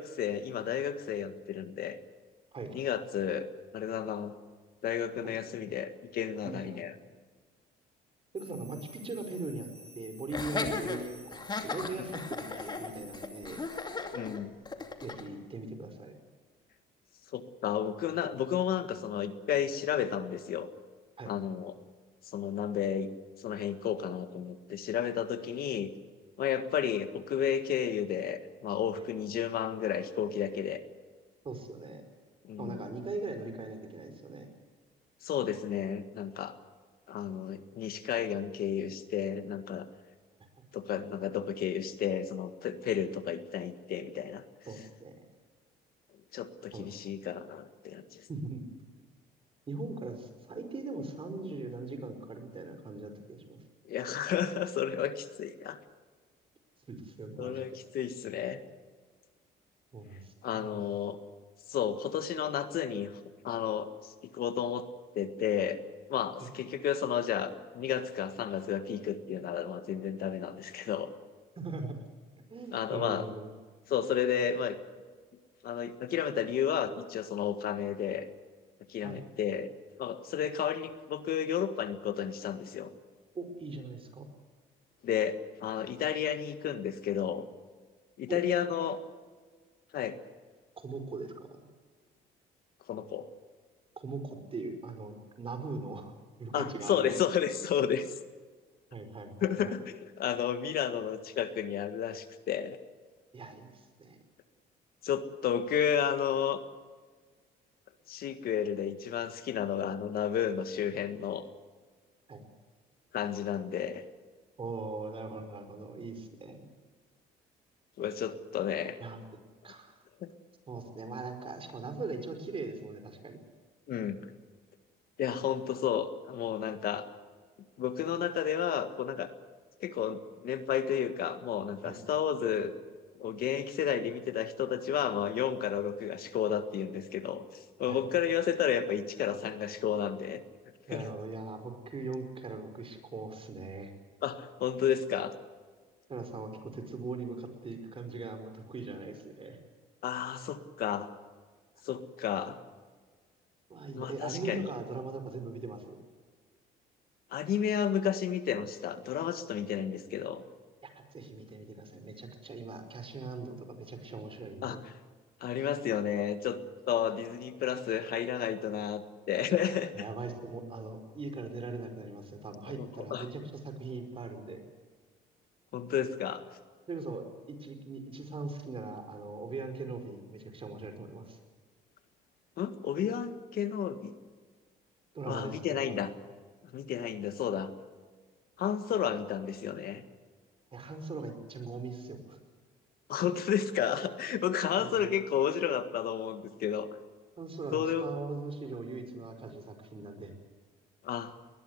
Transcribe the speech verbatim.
生、今大学生やってるんで、はい。にがつ、あれだな、大学の休みで行けるのは来年。それこそあのマチュピチュがペルーにあって、ボリビアがチリにいっこあって、ボリビアさんっていうのがあるみたいなので、うん。ぜひ行ってみてください。そっか、僕な、僕もなんかその一回調べたんですよ。はい。あの、その南米、その辺行こうかなと思って調べたときに、まあ、やっぱり北米経由で、まあ、往復にじゅうまんぐらい飛行機だけで。そうっすよね。しかもなんうん、かにかいぐらい乗り換えないといけないですよね。そうですね。なんか、あの、西海岸経由して、なんか、とか、なんかどこ経由して、そのペ、ペルーとか一旦行って、みたいな。そうですね。ちょっと厳そうなんです。しいからなって感じですね。日本から最低でもさんじゅう何時間かかるみたいな感じだった気がします。いや、それはきついな。そうですよね、それはマジで。きついっすね。そうなんですあね。の、そう、今年の夏に、あの、行こうと思ってて、まあ、はい。結局、その、じゃあ、にがつかさんがつがピークっていうなら、まあ、全然ダメなんですけど、あの、なるほど、なるほまあ、ど。そう、それで、まあ、あの、諦めた理由は、一応そのお金で諦めはい。て、まあ、それで代わりに僕、ヨーロッパに行くことにしたんですよ。お、いいじゃないですか。はで、あの、イタリアに行くんですけど、イタお、リアの、はい、この子ですか？この子。この子っていう、あの、ナブーのあ、街があそうです、そうるんですか？です、そうです。はいはいはいはい。あの、ミラノの近くにあるらしくて、いや、いいですね。ちょっと僕、あの、シークエルで一番好きなのが、あの、ナブーの周辺のはい。感じなんで、おー、なるほど、なるほど。いいですね。まあちょっとね、ナブか。そうですね。まあなんか、しかもナブが一番綺麗ですもんね、確かに。うん。いや、ほんとそう。もうなんか、僕の中では、こうなんか、結構年配というか、もうなんか、はい。スター・ウォーズを現役世代で見てた人たちは、まあよんからろくが至高だって言うんですけど、まあはい。僕から言わせたらやっぱいちからさんが至高なんで、なるほど。いやー、僕よんからろく志向っすね。あ、本当ですか。設楽さんは結構絶望に向かっていく感じがあんま得意じゃないですよね。ああ、そっか。そっか。まあ、いいまあえ、アニ確かに。メとかドラマとか全部見てます？いアニメは昔見てました。ドラマちょっと見てないんですけど。や、ぜひ見てみてください。めちゃくちゃ今、キャッシュアンドとかめちゃくちゃ面白いんあ、で。ありますよね。ちょっとディズニープラス入らないとなーって。やばいっすね。もう、あの、家から出られなくなりますよ。多分入ったらめちゃくちゃ作品いっぱいあるんで。本当ですか。それこそ、一、一さん好きなら、あの、オビワン・ケノービーめちゃくちゃ面白いと思います。んオビワン系のビドラマあ、見ですけてないんだ。ど、見てないんだ、そうだ。ハンソロは見たんですよね。いやハンソロが一番ゴミっすよ。本当ですか。僕、ハンソロ結構面白かったと思うんですけど、ハンソロはあの、スター・ウどうでも、ォーズ史上唯一の赤字作品なんで、あ、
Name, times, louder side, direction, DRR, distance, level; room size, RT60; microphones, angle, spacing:
voice 1, 0.0-2.0 2.7-3.5 3.7-4.3 4.8-6.9 10.6-10.8 14.1-14.5 17.3-20.7 21.3-21.8 22.3-23.1 23.4-25.9 26.4-30.8 32.4-32.8 35.2-36.5 37.1-39.9 40.7-44.4 46.3-48.3 53.9-55.8 57.4-58.6 60.4-61.2 61.7-63.9 64.3-64.9 65.1-65.8 66.1-71.1 72.7-73.3 73.9-74.8 75.6-78.3 78.9-79.7 80.0-82.9 85.0-87.5 88.2-89.0 89.9-90.2 92.9-93.3 96.5-98.1 99.4-102.8 105.0-106.6 108.1-111.4 113.1-114.0 118.0-119.0 120.2-120.3 123.9-124.2 125.2-127.1 127.8-129.3 129.8-132.7 133.2-140.4 140.9-141.1 144.2-145.3 150.0-151.1 151.8-152.6 153.9-154.7 157.3-160.4 164.6-164.8 165.4-166.6 166.9-169.9 172.8-173.3 175.7-176.4 182.6-184.1 185.3-186.1 186.7-187.7 188.6-190.0 193.1-196.9 197.7-198.0 201.0-201.3, left 9 dB, 65° left, 10 dB, 1.7 m, -32 dB
voice 2, 6.4-6.8 8.3-9.7 9.9-13.6 15.0-16.1 21.2-21.3 31.4-32.0 32.6-34.5 44.7-45.1 46.7-46.9 48.3-48.6 49.7-53.6 56.9-57.6 59.9-60.8 66.4-66.5 71.6-72.0 72.5-73.5 79.0-79.2 83.3-84.3 88.3-88.7 90.8-91.5 94.0-96.1 96.4-97.2 98.9-99.7 103.3-104.2 112.3-112.5 114.6-116.7 119.0-119.2 119.6-120.0 120.7-123.4 131.8-132.0 137.9-138.0 140.9-143.9 146.1-149.6 153.7-156.0 160.8-164.8 170.0-174.6 176.9-181.4 185.1-186.0 190.7-192.4 194.8-195.1 197.4-200.3, right 3 dB, 35° right, 7 dB, 5.1 m, -40 dB
sound 1, 8.4-14.1, equal, 15° right, 3.8 m, -52 dB
Laughter, 10.3-15.3, left 4 dB, 25° left, 2.6 m, -36 dB
21.5 x 20.0 x 8.1 m, 1.5 s
cardioid pair, 110°, 17 cm